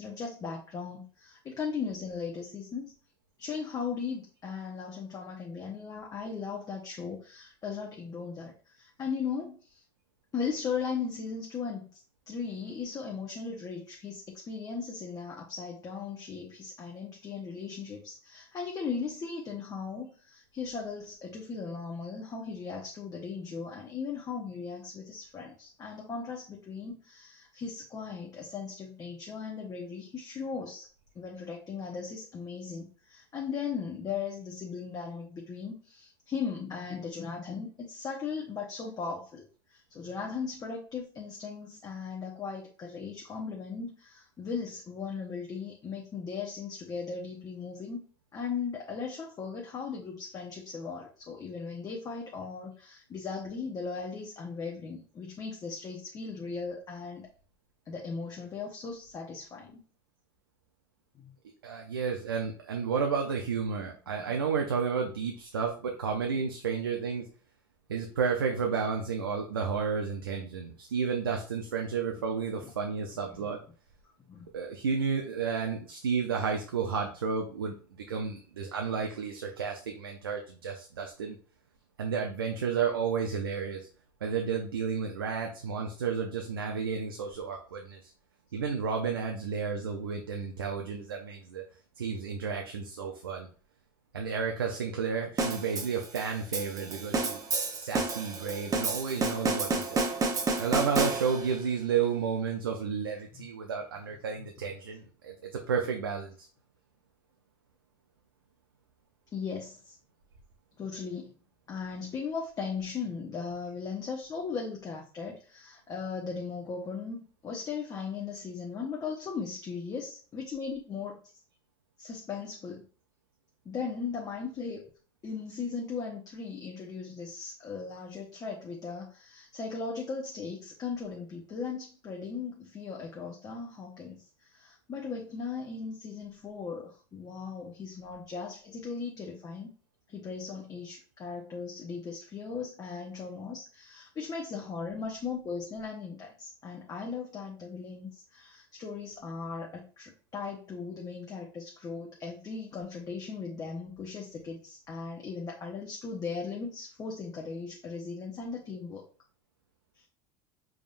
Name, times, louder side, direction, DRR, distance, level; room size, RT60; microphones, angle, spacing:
voice 1, 0.0-2.9 3.4-9.8 10.3-12.0 12.3-30.9 31.1-48.0 48.3-57.3 57.9-59.8 61.1-61.3 64.2-64.4 72.6-72.7 73.3-73.5 74.3-74.5 109.3-109.9 110.8-111.3 111.7-121.2 122.0-122.9 123.6-124.9 125.2-139.7 140.1-159.0 160.0-160.1, left 5 dB, 35° left, -1 dB, 1.0 m, -38 dB
voice 2, 61.6-67.2 67.9-73.6 74.5-81.4 82.0-83.9 84.2-88.1 88.5-91.6 92.0-93.5 94.1-97.4 97.8-100.1 100.6-106.5, right 6 dB, 85° right, 2 dB, 0.6 m, -32 dB
sound 1, 95.4-101.6, right 3 dB, 30° right, 1.1 m, -30 dB
5.0 x 3.6 x 2.6 m, 0.40 s
hypercardioid pair, 80°, 12 cm